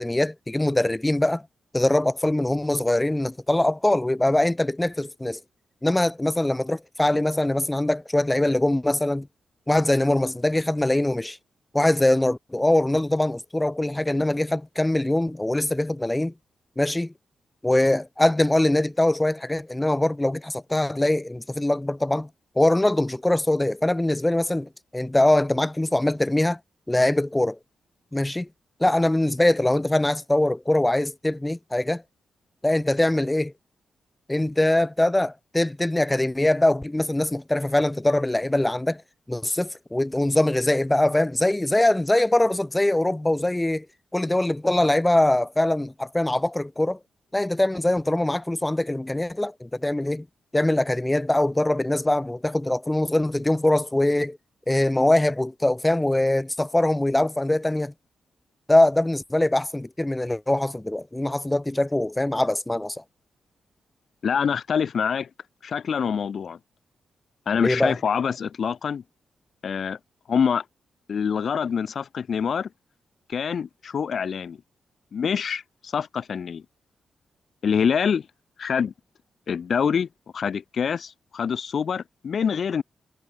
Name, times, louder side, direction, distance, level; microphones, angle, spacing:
voice 1, 0.0-1.4 1.7-5.4 5.8-9.3 9.7-11.4 11.7-16.3 16.8-17.1 17.6-22.3 22.6-26.6 26.9-27.6 28.1-28.5 28.8-32.0 32.6-33.5 34.3-39.0 39.3-43.9 44.1-47.0 47.3-50.2 50.5-54.4 54.7-57.9 58.7-63.0 67.6-68.0, left 1 dB, 15° left, 1.0 m, -22 dB
voice 2, 64.2-65.3 65.6-66.6 67.5-69.0 69.6-70.0 70.3-70.6 71.1-72.7 73.3-74.6 75.1-76.6 77.6-78.3 78.6-78.9 79.5-82.8, left 7 dB, 65° left, 1.3 m, -25 dB
supercardioid pair, 40°, 0 cm